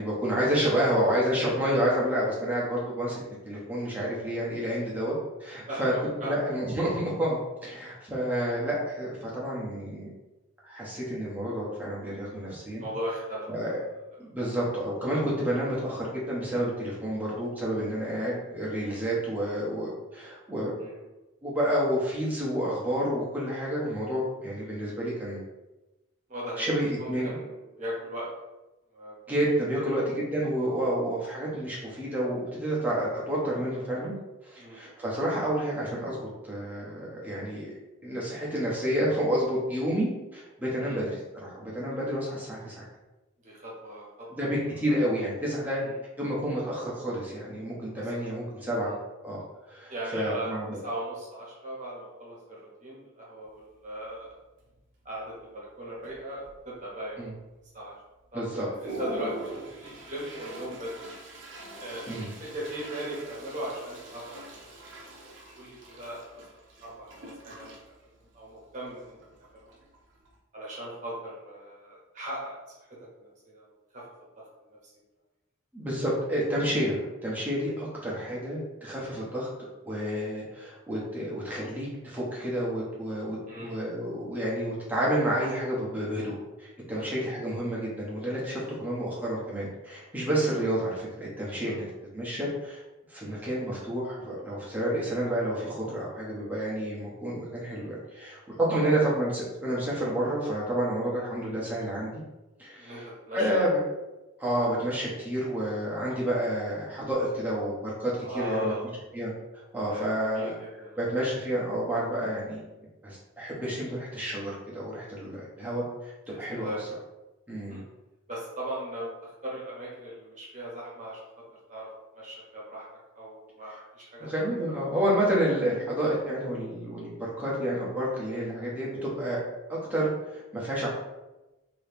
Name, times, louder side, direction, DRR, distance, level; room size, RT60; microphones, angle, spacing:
voice 1, 0.0-3.2 3.4-5.1 5.4-5.9 6.2-10.1 10.6-12.8 13.5-13.8 14.2-20.7 21.4-25.4 26.6-27.4 29.3-30.0 30.3-34.1 34.4-37.7 38.0-41.0 41.3-42.8 44.3-45.8 46.2-48.9 49.2-49.4 49.7-50.8 57.2-57.3 58.3-58.7 62.1-62.3 75.7-79.5 79.8-91.8 92.1-92.8 93.1-102.2 102.6-103.0 103.3-103.8 104.4-108.7 109.1-110.5 111.0-112.6 113.0-116.8 117.5-117.8 124.2-129.4 129.7-130.9, right 1 dB, 10° right, -6 dB, 0.9 m, -29 dB
voice 2, 5.7-6.4 12.8-13.7 20.7-21.0 26.3-28.3 28.9-29.1 34.6-34.8 40.8-41.0 43.4-44.5 44.9-45.0 45.8-46.0 48.0-48.2 48.9-49.0 49.9-54.4 55.0-57.3 57.7-57.9 58.3-60.9 61.8-62.0 62.4-64.5 65.2-67.7 68.0-69.2 69.6-69.7 70.5-72.5 73.2-74.1 74.3-74.4 83.5-83.8 86.9-87.2 90.2-90.4 91.6-91.8 93.2-93.4 97.8-97.9 98.7-98.9 102.8-103.6 108.2-108.8 109.9-111.1 116.3-116.8 117.7-117.8 118.3-121.2 121.7-121.9 122.1-122.8 123.1-124.5, right 1 dB, 35° right, -5 dB, 1.1 m, -38 dB
Toilet flush, 53.5-53.6 54.0-54.3 54.6-55.1 55.7-55.8 56.0-56.8 57.3-57.4 57.9-58.0 58.4-70.4, right 1 dB, 60° right, 0.7 m, -43 dB
3.1 x 2.8 x 3.4 m, 1.0 s
head